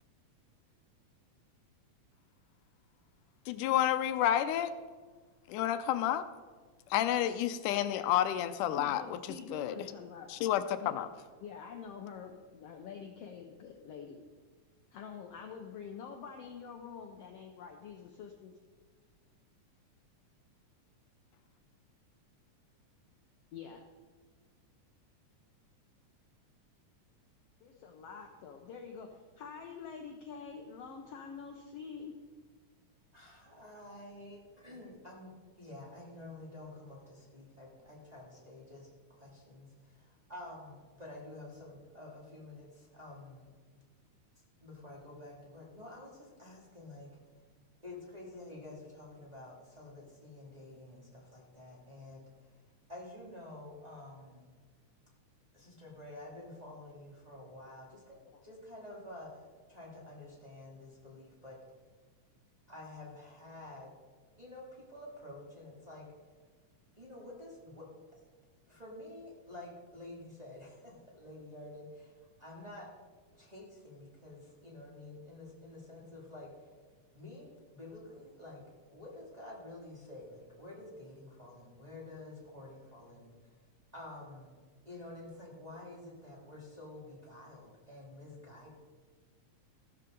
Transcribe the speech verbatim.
Did you want to rewrite it? You want to come up? I know that you stay in the audience a lot, which is good. She wants to come up. Yeah, I know her. That lady came, good lady. I don't. I wouldn't bring nobody in your room that ain't right. These are sisters. Yeah. It's a lot though. There you go. Hi, Lady Kate. Long time no see. Hi. um, yeah, I normally don't come up to speak. I, I try to stay just questions. Um, but I do have some a, a few minutes um, before I go back to work. No, I was just asking, like, it's crazy how you guys are talking about celibacy and dating and stuff like that. And as you know, um, Sister Bray, I've been following you for a while, just just kind of uh, trying to understand this belief. But I have had, you know, people approach, and it's like, you know, what does what for me, like Lady said, Lady Arden, I'm not chasing because, you know what I mean, in the in the sense of like me biblically, like what does God really say? Like where does dating fall in? Where does courting fall in? Um, you know, and it's like, why is it that we're so beguiled and misguided?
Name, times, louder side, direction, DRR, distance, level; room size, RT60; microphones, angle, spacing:
voice 1, 3.5-4.7 5.5-6.2 6.9-9.2 9.5-9.7 10.3-11.1, left 11 dB, 85° left, 11 dB, 2.2 m, -30 dB
voice 2, 8.8-10.3 10.8-11.1 11.4-14.2 14.9-18.5 23.5-23.8 27.6-32.2 58.3-58.4, left 6 dB, 70° left, 3 dB, 1.6 m, -46 dB
voice 3, 33.1-43.5 44.6-47.1 47.8-52.6 52.9-54.5 55.5-61.6 62.7-63.9 64.4-66.1 67.0-67.9 68.7-72.9 73.3-76.7 77.1-78.6 78.9-83.6 83.9-84.5 84.8-88.7, left 2 dB, 15° right, -5 dB, 2.2 m, -49 dB
14.5 x 12.5 x 3.8 m, 1.4 s
omnidirectional pair, 3.6 m